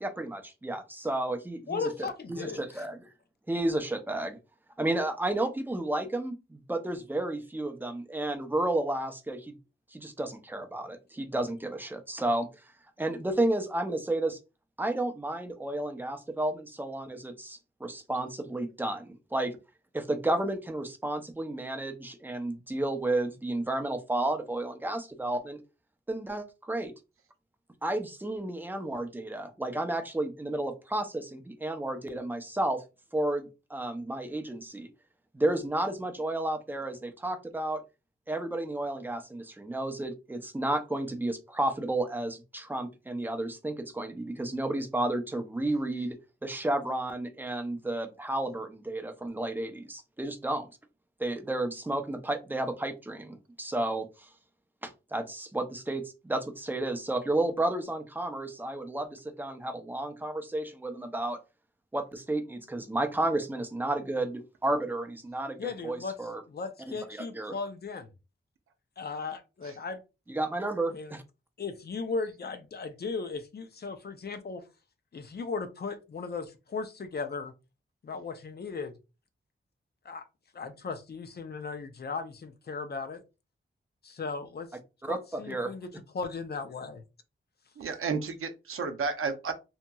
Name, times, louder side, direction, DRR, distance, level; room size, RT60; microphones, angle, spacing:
voice 1, 0.0-3.1 3.5-4.4 4.8-9.5 9.9-12.5 13.0-14.4 14.8-19.5 19.9-25.6 26.1-26.9 27.8-32.8 33.1-34.9 35.3-37.8 38.3-50.7 51.2-54.3 54.8-61.4 61.9-66.4 66.9-67.5 70.3-71.2 85.0-85.7, right 1 dB, 10° right, 6 dB, 0.5 m, -32 dB
voice 2, 1.7-2.8 65.6-66.2 66.5-68.1 69.0-70.0 70.9-71.1 71.6-74.6 75.1-77.5 78.0-78.9 80.0-80.2 80.5-83.2 84.0-84.7 85.1-87.0, left 4 dB, 50° left, 8 dB, 0.5 m, -37 dB
voice 3, 87.8-89.5, right 5 dB, 90° right, 7 dB, 0.6 m, -32 dB
2.8 x 2.8 x 2.2 m, 0.28 s
wide cardioid pair, 100°, 21 cm